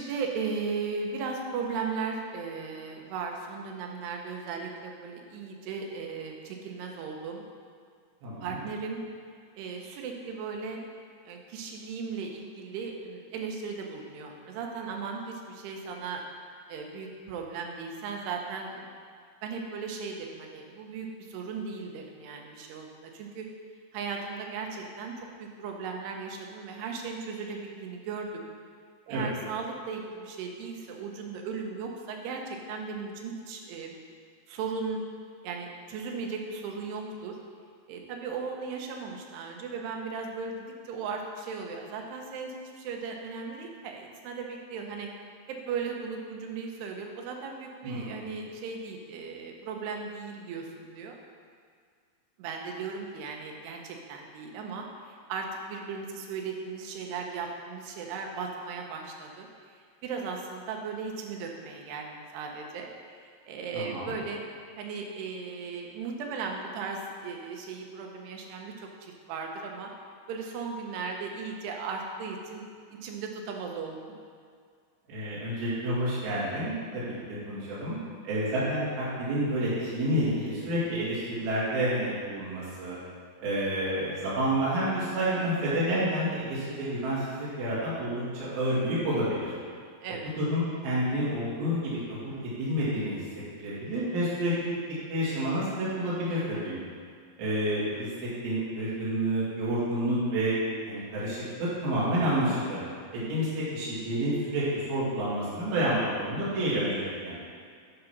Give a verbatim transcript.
İşte, eee, biraz problemler, eee, var. Son dönemlerde özellikle, böyle, iyice, eee, çekilmez oldum. Tamam. Partnerim, eee, sürekli, böyle, eee, kişiliğimle ilgili, ımm, eleştiride bulunuyor. Zaten aman hiçbir şey sana, eee, büyük bir problem değil. Sen zaten ben hep böyle şey derim, hani, "Bu büyük bir sorun değil." derim, yani, bir şey olduğunda. Çünkü hayatımda gerçekten çok büyük problemler yaşadım ve her şeyin çözülebildiğini gördüm. Eğer Evet. sağlıkla ilgili bir şey değilse, ucunda ölüm yoksa gerçekten benim için hiç, eee, sorun, yani, çözülmeyecek bir sorun yoktur. Eee, tabii o onu yaşamamış daha önce ve ben biraz böyle dedikçe o artık şey oluyor, "Zaten senin için hiçbir şey de önemli değil ki. It's not a big deal." Hani, hep böyle bunu bu cümleyi söylüyorum. "O zaten büyük bir, Hımm. hani, şey değil, eee, problem değil diyorsun." diyor. Ben de diyorum ki, yani, gerçekten değil ama artık birbirimize söylediğimiz şeyler, yaptığımız şeyler batmaya başladı. Biraz aslında, böyle, içimi dökmeye geldim sadece. Eee, Tamam. böyle, hani, eee, muhtemelen bu tarz, eee, şeyi, problemi yaşayan birçok çift vardır ama, böyle, son günlerde iyice arttığı için içimde tutamaz oldum. Eee, öncelikle hoş geldin. Tabii ki de konuşalım. Eee, zaten partnerin böyle eşinle ilgili sürekli eleştirilerde, hani, bulunması, eee, zamanla hem bu saygını zedeleyen hem de ilişkide güvensizlik yaratan oldukça ağır bir yük olabilir. E, bu Evet. durum kendini olduğun gibi kabul edilmediğini hissettirebilir ve sürekli birlikte yaşamana sebep olabilir tabii. Eee, bu hissettiğin kırgınlık, yorgunluk ve, hani, karışıklık tamamen anlaşılır. E, kimse kişiliğinin sürekli sorgulanmasına dayanmak zorunda değil öncelikle.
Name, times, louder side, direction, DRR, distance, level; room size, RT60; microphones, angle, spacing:
voice 1, 0.0-7.4 8.4-9.0 9.6-10.8 11.3-16.2 16.7-18.9 19.4-23.5 23.9-28.5 29.1-33.9 34.5-35.0 35.4-37.3 37.9-45.1 45.6-51.2 52.4-59.5 60.0-62.9 63.5-64.4 64.8-69.9 70.3-74.2 90.0-90.4 103.1-103.4, right 5 dB, 85° right, 1 dB, 3.0 m, -37 dB
voice 2, 8.2-8.6 29.1-29.3 47.8-48.2 63.7-64.1 75.1-77.1 77.5-78.0 78.2-83.0 83.4-89.5 90.2-93.3 93.6-94.5 95.1-96.8 97.4-100.6 100.9-102.8 103.3-103.5 103.7-107.4, right 1 dB, 65° right, -9 dB, 3.9 m, -29 dB
11.0 x 3.9 x 5.8 m, 2.1 s
omnidirectional pair, 4.7 m